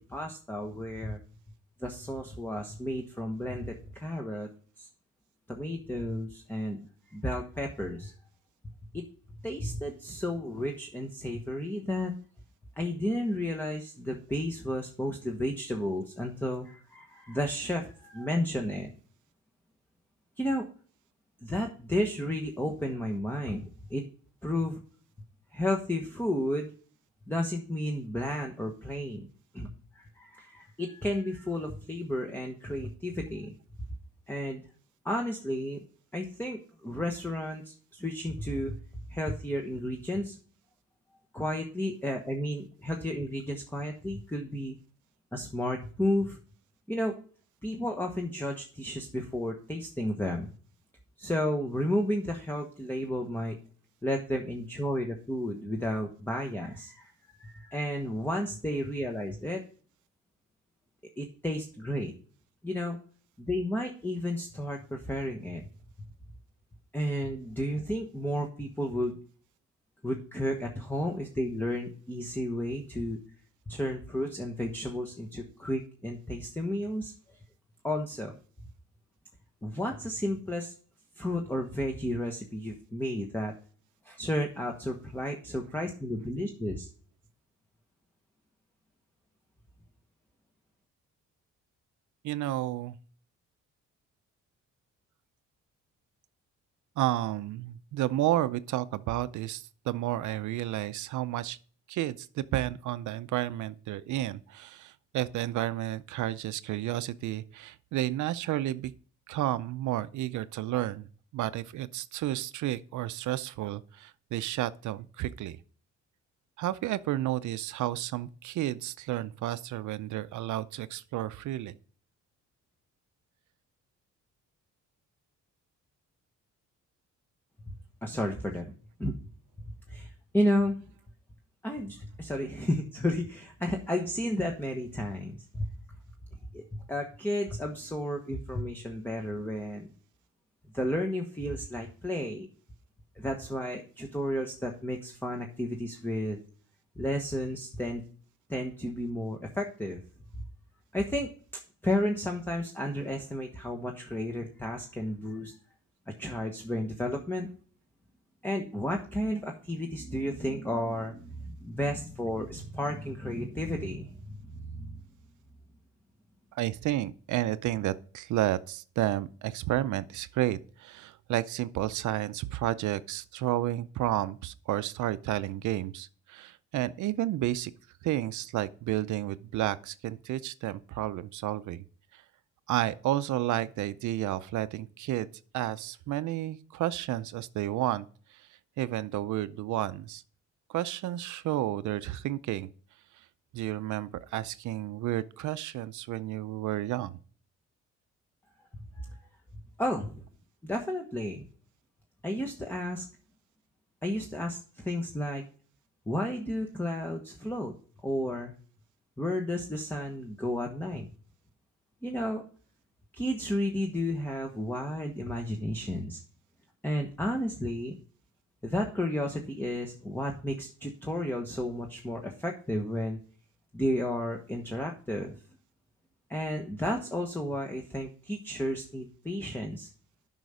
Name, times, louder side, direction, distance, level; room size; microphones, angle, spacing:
voice 1, 0.1-1.2 1.8-4.5 4.8-4.9 5.5-6.8 7.1-8.1 8.9-9.0 9.4-12.1 12.8-18.9 20.4-20.7 21.4-23.6 23.9-24.0 24.4-24.8 25.5-26.7 27.3-29.3 29.5-33.5 34.3-34.6 35.0-35.8 36.1-38.8 39.1-40.4 41.3-44.8 45.3-46.4 46.9-47.1 47.6-50.5 51.2-53.6 54.0-59.6 61.2-62.1 62.6-63.0 63.5-65.6 66.9-69.2 70.0-73.2 73.7-77.1 77.8-78.3 79.6-80.7 81.2-83.5 84.0-86.9 127.7-127.8 128.0-128.7 129.0-129.1 129.9-130.8 131.6-135.7 136.5-136.6 136.9-139.9 140.7-142.5 143.1-146.4 147.0-148.0 148.5-150.0 150.3-150.5 150.9-151.3 151.8-155.5 156.1-157.5 158.4-165.0 199.0-199.2 199.5-200.2 200.6-201.5 202.2-203.0 204.0-205.4 206.1-207.7 208.0-208.5 209.2-211.1 212.0-212.4 213.1-216.2 216.8-218.0 218.6-223.2 223.7-225.4 226.3-229.9, left 1 dB, 5° left, 1.2 m, -32 dB
voice 2, 92.2-93.0 97.0-101.6 101.9-108.9 109.3-111.1 111.3-115.6 116.6-121.8 166.5-177.7 178.0-181.8 182.1-182.2 182.7-185.3 185.5-188.5 188.8-190.2 190.7-192.7 193.2-193.3 193.5-197.2, right 14 dB, 75° right, 0.5 m, -31 dB
9.2 x 5.7 x 4.9 m
cardioid pair, 90°, 30 cm